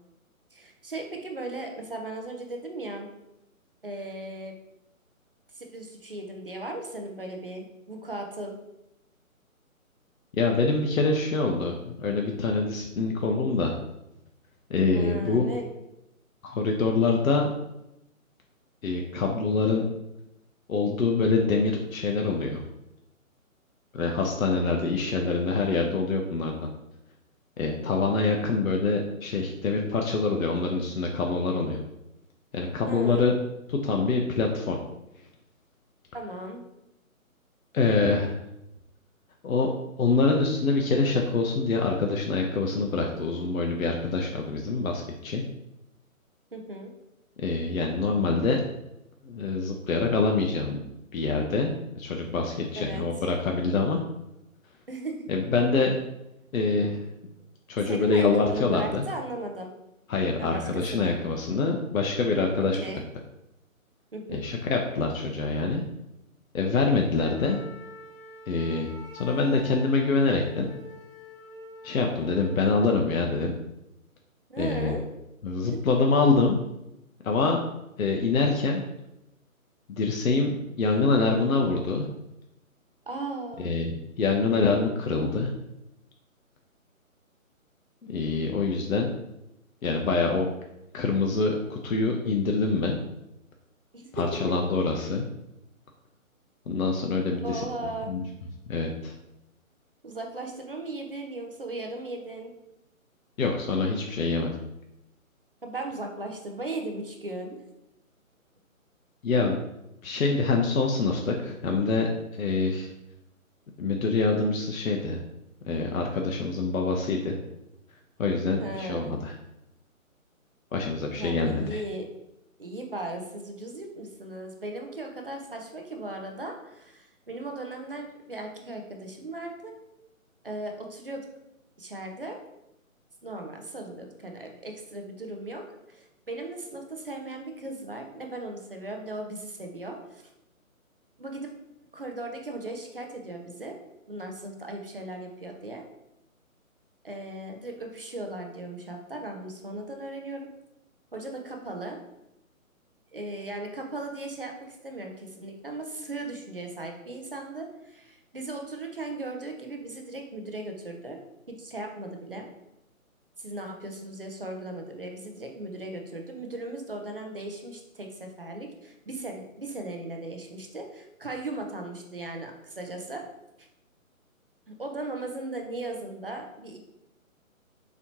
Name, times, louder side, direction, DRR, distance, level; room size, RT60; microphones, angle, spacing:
voice 1, 0.5-3.1 3.8-4.5 5.5-8.6 14.9-15.7 32.9-33.3 36.1-36.6 46.5-46.9 52.8-53.0 54.9-55.3 57.9-59.7 60.4-61.1 62.6-63.0 64.1-64.4 74.5-75.0 83.1-83.7 93.9-94.4 97.4-98.1 100.0-102.5 105.6-107.6 118.6-119.1 121.2-122.1 122.6-129.8 130.4-131.3 131.8-132.4 133.2-140.3 141.2-141.5 141.9-143.8 144.1-145.8 147.0-150.5 151.1-152.0 153.1-161.2 161.5-162.5 163.4-173.3 173.6-173.7 174.7-176.8, right 2 dB, 40° right, 3 dB, 0.5 m, -37 dB
voice 2, 10.4-13.8 14.7-15.4 16.4-17.5 18.8-19.8 20.7-22.6 23.9-26.6 27.6-31.8 32.5-33.3 33.7-34.8 37.7-38.4 39.4-39.7 40.0-45.4 47.4-48.6 49.2-50.8 51.1-54.0 55.3-56.1 56.5-57.0 57.7-59.0 60.1-62.8 64.3-65.8 66.5-67.6 68.5-68.9 69.1-70.7 71.8-73.5 74.6-75.0 75.4-76.6 77.2-77.6 78.0-78.8 79.9-82.1 83.6-83.9 84.2-85.5 88.0-89.1 89.8-90.5 90.9-93.0 94.1-95.2 96.7-97.6 98.1-98.2 98.7-99.1 103.4-104.6 109.2-109.6 110.0-112.1 112.4-112.9 113.8-115.2 115.7-117.4 118.2-119.3 120.7-121.8, left 4 dB, 75° left, 2 dB, 0.7 m, -25 dB
Wind instrument woodwind instrument, 67.1-73.0, left 2 dB, 40° left, 0.8 m, -47 dB
4.1 x 2.8 x 2.9 m, 0.87 s
hypercardioid pair, 170°, 42 cm